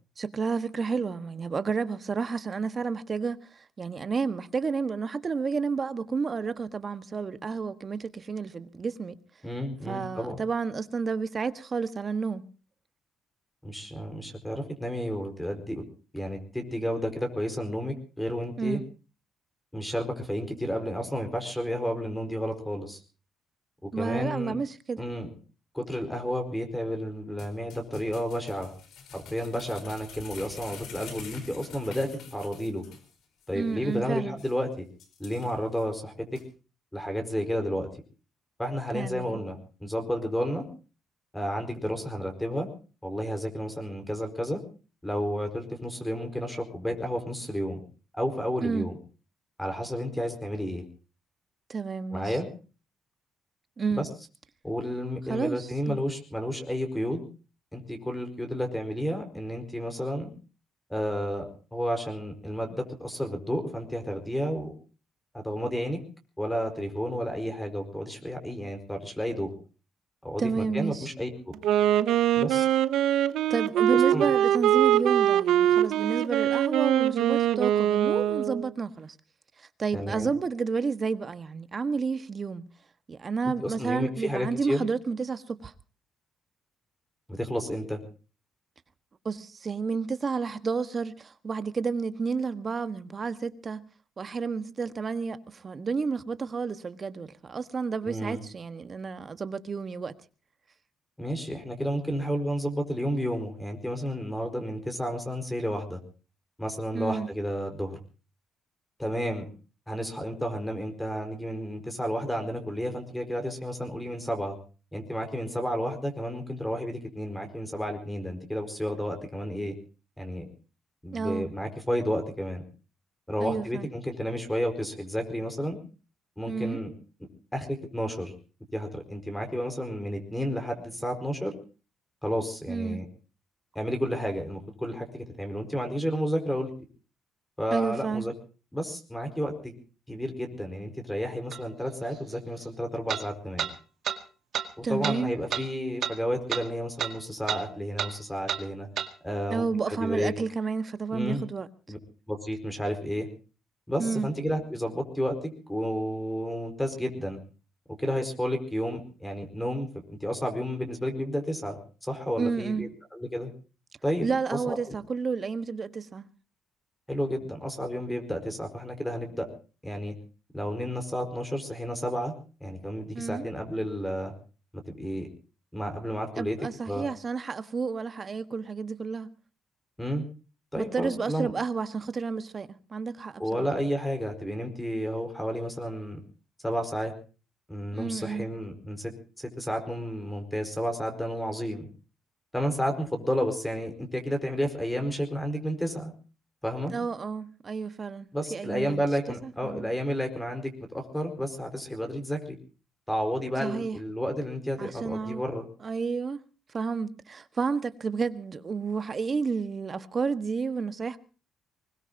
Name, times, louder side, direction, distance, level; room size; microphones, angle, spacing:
voice 1, 0.2-9.2 9.8-12.4 18.6-18.9 23.9-25.0 33.5-34.4 38.9-39.4 48.6-48.9 51.7-52.3 53.8-54.1 55.3-56.0 70.4-71.1 73.5-79.2 79.6-82.7 83.1-85.7 89.2-93.8 94.2-100.1 106.9-107.3 121.1-121.5 123.4-123.9 126.5-126.8 132.7-133.0 137.7-138.2 144.8-145.3 149.5-151.7 154.0-154.3 162.4-162.9 164.2-166.3 173.1-173.4 176.3-179.3 180.8-183.7 187.9-188.5 196.9-199.1 199.6-199.9 203.6-204.0 204.8-205.4 205.8-206.4 206.7-211.2, right 5 dB, 40° right, 1.5 m, -31 dB
voice 2, 9.4-10.4 13.6-15.8 16.1-18.8 19.7-23.0 23.8-24.6 25.0-25.3 25.7-28.7 29.1-32.8 33.5-34.9 35.2-36.4 36.9-37.9 38.6-40.6 41.3-42.7 43.0-44.6 45.0-47.8 48.1-48.9 49.6-50.8 52.1-52.5 53.9-54.1 54.6-57.2 57.7-60.3 60.9-61.4 61.7-64.7 65.3-66.0 66.4-69.5 70.2-71.5 72.4-72.6 73.9-74.3 79.9-80.3 83.6-84.9 87.3-88.0 98.0-98.4 101.2-106.0 106.6-108.0 109.0-109.5 109.9-114.6 114.9-119.7 120.2-120.5 121.0-122.6 123.3-125.8 126.4-126.9 127.5-128.3 128.7-131.5 132.2-133.1 133.7-136.7 137.6-138.3 138.7-139.7 140.1-143.7 144.8-148.9 149.2-150.3 151.1-151.4 151.9-152.0 152.3-153.3 153.9-157.4 158.0-163.5 164.0-164.8 167.1-169.5 169.8-170.1 170.5-172.3 172.6-174.3 175.0-175.3 175.7-176.6 176.9-177.1 180.0-180.2 180.7-181.5 183.4-186.2 186.6-187.1 187.7-189.1 189.4-191.9 192.5-196.1 196.6-196.9 198.3-202.6 203.1-205.7, equal, 5° left, 4.8 m, -31 dB
sound 1, 27.4-33.1 33.4-33.5 33.9-34.0 34.4-34.5 35.0-35.8 36.3-36.4, left 6 dB, 80° left, 4.5 m, -46 dB
Wind instrument woodwind instrument, 71.5-78.7, right 11 dB, 80° right, 0.8 m, -23 dB
sound 2, 141.5-141.6 143.1-143.2 143.6-143.7 144.0-144.2 144.5-144.7 145.0-145.2 145.5-145.6 146.0-146.2 146.5-146.7 147.0-147.1 147.5-147.6 148.0-148.1 148.5-148.6 149.0-149.1, right 8 dB, 65° right, 2.0 m, -30 dB
24.0 x 21.0 x 2.9 m
cardioid pair, 90°, 0 cm